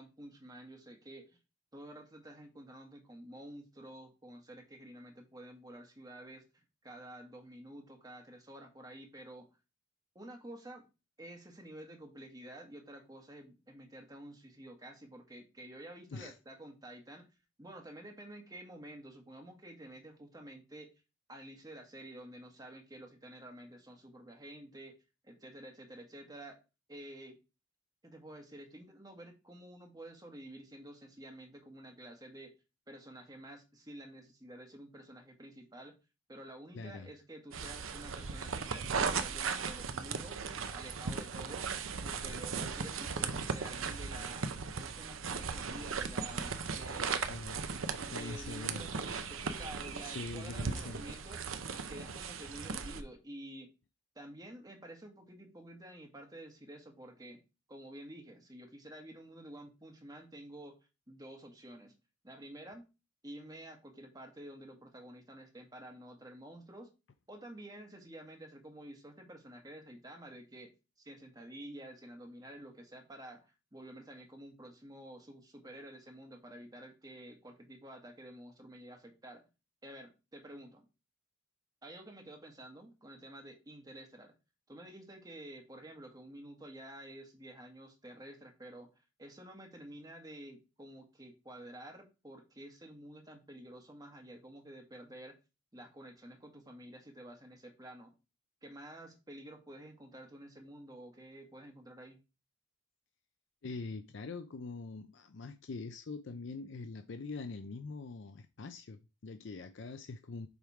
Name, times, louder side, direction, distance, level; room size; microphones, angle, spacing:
voice 1, 0.0-1.4 1.7-9.5 10.1-10.9 11.2-17.3 17.6-20.9 21.3-25.0 25.2-26.6 26.9-27.4 28.0-32.5 32.9-36.0 36.3-40.4 40.7-41.7 42.0-47.3 48.0-51.4 51.7-53.7 54.1-57.4 57.7-60.8 61.1-61.9 62.2-62.9 63.2-66.9 67.3-70.7 71.0-79.5 79.8-80.9 81.8-84.3 84.7-88.9 89.2-95.4 95.7-98.1 98.6-102.2, right 1 dB, 20° right, 1.5 m, -50 dB
voice 2, 36.7-37.1 47.3-47.6 48.1-48.8 50.0-51.0 103.6-110.5, left 3 dB, 60° left, 0.5 m, -43 dB
sound 1, 37.5-53.0, right 5 dB, 90° right, 0.7 m, -37 dB
7.1 x 3.6 x 4.7 m
head